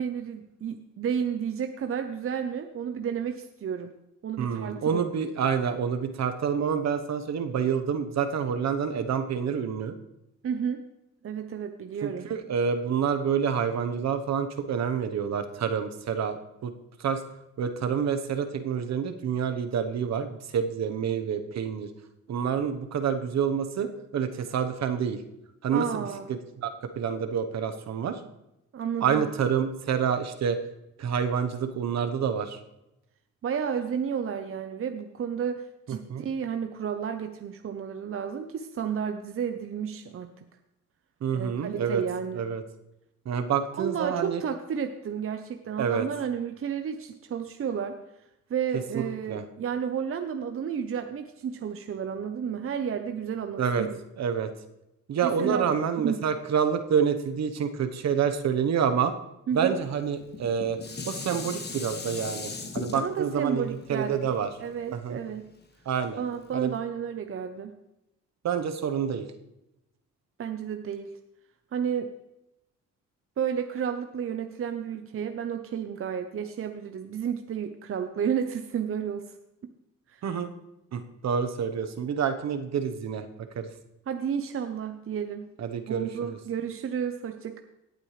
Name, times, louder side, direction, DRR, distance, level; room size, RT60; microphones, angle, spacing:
voice 1, 0.0-3.9 4.2-5.0 10.4-10.8 11.2-12.3 25.7-26.3 28.7-29.3 33.4-40.3 41.3-42.4 43.7-48.0 48.5-54.0 55.2-55.7 56.0-56.2 59.5-59.8 62.9-65.5 66.2-67.8 70.4-71.1 71.7-72.1 73.4-79.3 80.1-80.2 84.1-85.5 85.9-87.6, right 7 dB, 45° right, 7 dB, 0.8 m, -32 dB
voice 2, 4.4-9.9 12.0-16.7 17.0-17.2 17.6-21.9 22.3-25.2 25.6-26.1 26.6-26.7 27.0-28.2 29.0-30.6 31.0-32.6 36.1-36.2 41.2-42.0 42.3-42.6 43.2-44.4 45.8-46.1 48.9-49.4 53.6-53.9 54.2-54.5 55.1-59.1 59.5-60.8 61.1-64.5 64.9-65.2 65.9-66.2 66.5-66.7 68.4-69.3 80.2-80.5 80.9-83.3 83.6-83.7 85.6-86.4, right 7 dB, 60° right, 8 dB, 1.1 m, -28 dB
Dishes pots and pans, 60.2-65.5 66.0-66.1, left 4 dB, 35° left, 1.6 m, -38 dB
17.5 x 8.1 x 3.3 m, 0.90 s
cardioid pair, 90°, 30 cm